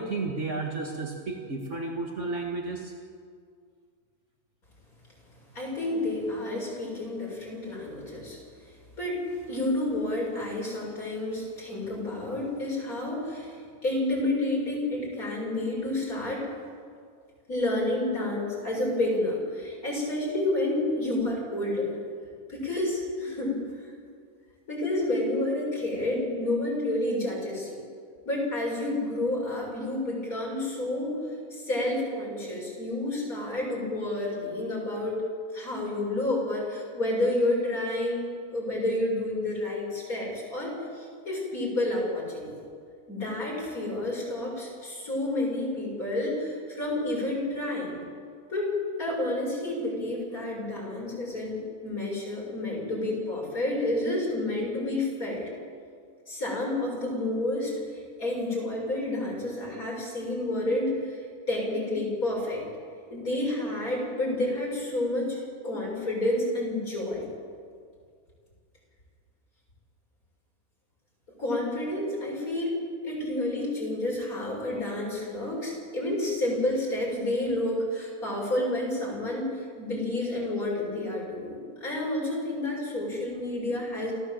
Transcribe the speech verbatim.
think they are just uh, speak different emotional languages? I think they are speaking different languages. But you know what I sometimes think about is how intimidating it can be to start learning dance as a beginner, especially when you are older. Because because when you are a kid, no one really judges you. But as you grow up, you become so self conscious. You start worrying about how you look, or whether you're trying, or whether you're doing the right steps, or if people are watching you. That fear stops so many people from even trying. But I honestly believe that dance isn't measure meant to be perfect, it's just meant to be felt. Some of the most enjoyable dances I have seen weren't technically perfect. They had, but they had so much confidence and joy. Confidence, I feel it really changes how a dance looks. Even simple steps, they look powerful when someone believes in what they are doing. I also think that social media has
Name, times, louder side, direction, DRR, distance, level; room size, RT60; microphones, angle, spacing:
voice 1, 0.0-2.9, right 3 dB, 55° right, 0 dB, 2.2 m, -32 dB
voice 2, 5.5-8.4 9.0-16.5 17.5-22.0 22.5-23.6 24.7-27.8 28.3-31.1 31.5-35.2 35.5-42.6 43.1-48.0 48.5-55.5 56.3-62.6 63.1-67.3 71.4-84.1, left 1 dB, 70° left, -3 dB, 7.2 m, -30 dB
28.0 x 14.5 x 7.7 m, 2.1 s
omnidirectional pair, 1.5 m